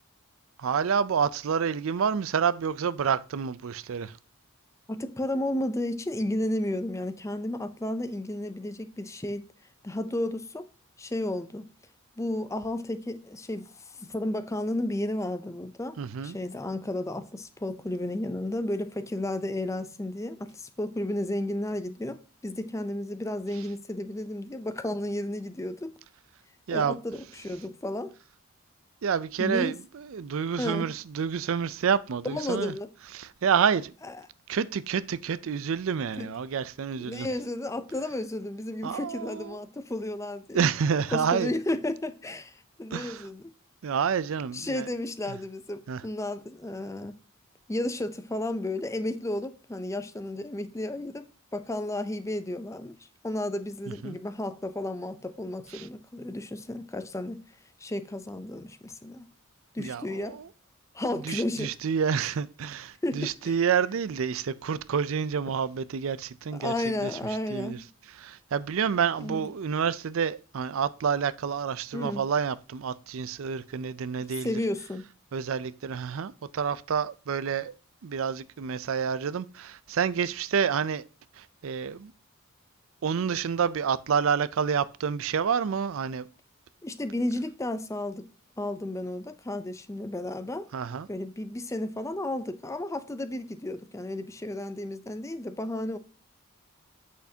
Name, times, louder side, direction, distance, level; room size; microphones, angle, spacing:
voice 1, 0.6-4.2 16.0-16.4 26.7-27.0 29.0-32.7 33.1-33.9 34.5-37.3 38.8-39.6 40.5-41.5 42.9-43.3 43.8-44.9 45.9-46.0 53.9-54.2 55.7-55.9 59.8-60.5 61.1-66.7 67.0-67.1 67.5-67.8 68.1-74.5 75.3-77.7 78.0-81.0 81.4-82.1 83.0-86.3 90.7-91.1, right 6 dB, 65° right, 0.4 m, -28 dB
voice 2, 4.9-9.4 9.8-10.7 11.0-11.7 12.2-26.0 26.7-28.1 29.4-29.8 30.6-30.9 32.2-32.9 34.0-34.1 36.2-36.3 37.0-40.6 41.1-43.5 44.5-47.2 47.7-57.4 57.8-59.3 59.7-60.4 60.9-61.8 63.0-63.6 66.5-67.8 69.2-69.5 71.9-72.2 74.4-75.1 86.8-88.3 88.6-90.7 91.1-96.0, left 1 dB, 15° left, 0.5 m, -33 dB
8.1 x 6.4 x 2.7 m
head